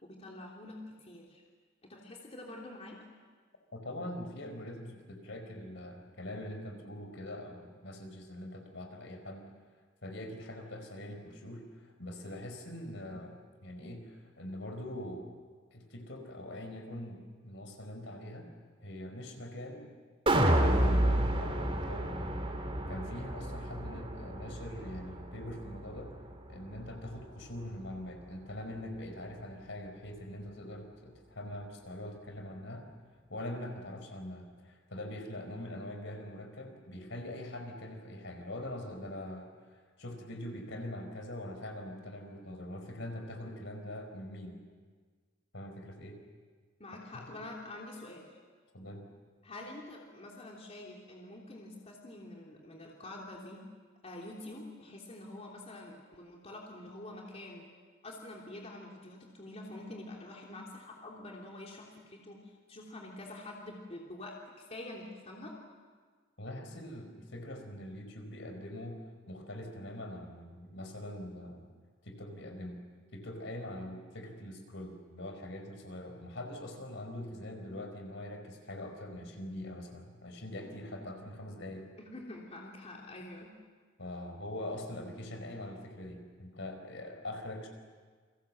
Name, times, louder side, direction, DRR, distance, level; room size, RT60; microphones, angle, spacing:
voice 1, 0.0-1.4 1.8-3.0 46.8-48.3 49.4-53.6 54.0-57.6 58.0-65.5 82.0-83.5, left 1 dB, 30° left, -2 dB, 3.2 m, -46 dB
voice 2, 3.7-9.5 10.0-15.3 15.7-18.5 18.8-19.9 20.3-22.4 22.9-26.1 26.5-32.9 33.3-44.6 45.5-46.2 47.3-47.4 48.7-49.0 66.4-69.0 69.3-71.7 72.0-72.8 73.1-81.9 84.0-87.7, left 1 dB, 65° left, 5 dB, 5.0 m, -43 dB
sound 1, 20.3-26.5 26.9-27.0, right 1 dB, 30° right, 3.0 m, -30 dB
29.5 x 25.0 x 7.8 m, 1.5 s
head